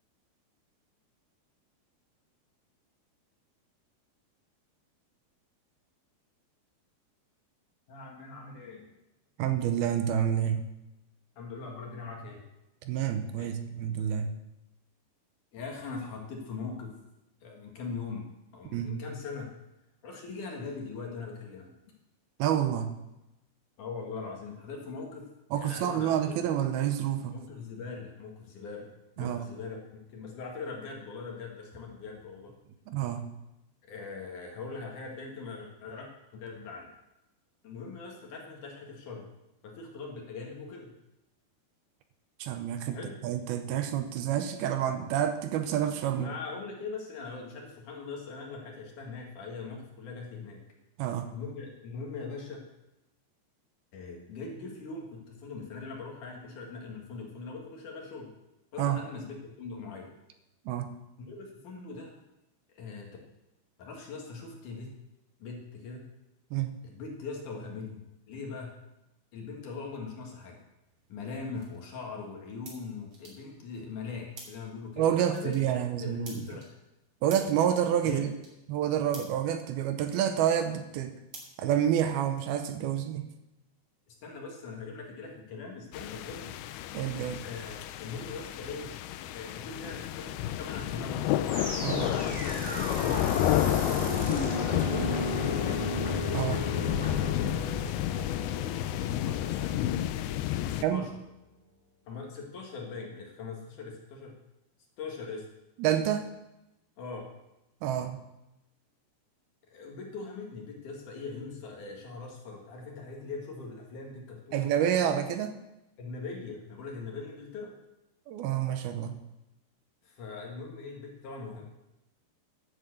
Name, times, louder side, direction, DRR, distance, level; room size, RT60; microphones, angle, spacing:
voice 1, 7.9-8.9 11.4-12.4 13.4-13.5 15.5-16.9 17.4-18.3 18.5-19.5 20.0-21.7 23.8-25.3 25.6-26.5 27.3-32.5 33.8-36.9 37.6-39.3 39.6-40.9 42.9-43.1 46.1-50.6 51.3-52.7 53.9-58.3 58.7-60.1 61.2-62.1 62.7-63.1 63.8-64.9 65.4-66.1 66.8-68.7 69.3-70.6 71.1-75.7 76.0-76.6 78.0-78.3 84.1-86.5 87.4-89.0 89.3-91.3 92.0-95.8 99.2-99.8 100.6-101.1 102.1-104.4 105.0-105.5 107.0-107.3 109.7-114.7 116.0-117.7 120.0-121.6, left 4 dB, 60° left, 0 dB, 2.9 m, -41 dB
voice 2, 9.4-10.7 12.8-14.3 18.7-18.9 22.4-22.9 25.5-27.3 29.2-29.5 32.9-33.2 42.4-43.0 43.2-46.3 51.0-51.3 58.8-59.0 60.7-60.9 66.5-66.7 75.0-76.4 77.2-78.3 78.7-81.1 81.6-83.3 86.9-87.4 91.8-92.1 96.3-96.6 100.8-101.0 105.8-106.3 107.8-108.2 114.5-115.5 118.3-119.2, right 10 dB, 80° right, 8 dB, 2.6 m, -28 dB
sound 1, 70.8-82.3, right 2 dB, 40° right, 3.3 m, -53 dB
sound 2, 85.9-100.8, left 13 dB, 80° left, 2.5 m, -31 dB
sound 3, 91.5-100.6, equal, ahead, 2.8 m, -36 dB
10.5 x 7.4 x 7.7 m, 0.94 s
omnidirectional pair, 4.6 m